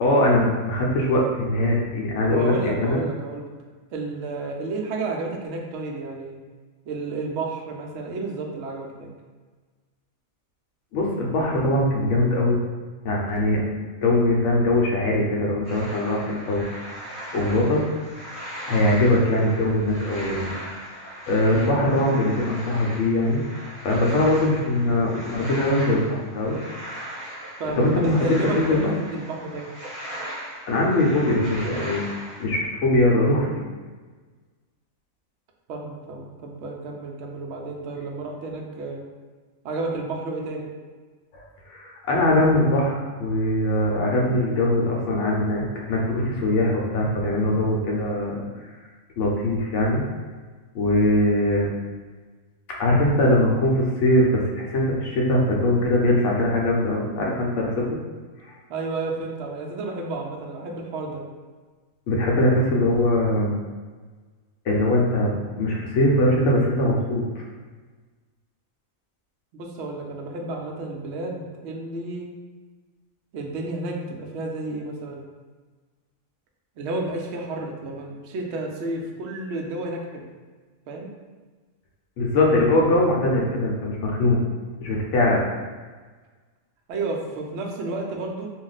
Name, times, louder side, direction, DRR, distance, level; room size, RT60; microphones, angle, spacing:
voice 1, 0.0-3.0 10.9-12.6 13.0-13.6 14.0-16.7 17.3-17.8 18.7-20.5 21.3-23.4 23.8-26.6 27.8-28.8 30.7-33.6 41.3-41.4 41.7-48.4 49.2-50.0 50.7-51.7 52.8-58.0 58.4-58.5 62.1-63.5 64.7-67.4 82.2-84.4 84.8-85.4, left 1 dB, 65° left, -2 dB, 0.8 m, -21 dB
voice 2, 2.2-3.5 3.9-6.4 6.9-9.1 27.6-29.7 35.7-39.0 39.6-40.7 58.7-61.2 69.5-72.3 73.3-75.2 76.8-80.2 80.9-81.1 86.9-88.5, right 2 dB, 65° right, 0 dB, 0.7 m, -31 dB
sound 1, 15.6-32.4, equal, 20° right, 1.0 m, -38 dB
2.4 x 2.1 x 3.9 m, 1.4 s
omnidirectional pair, 1.4 m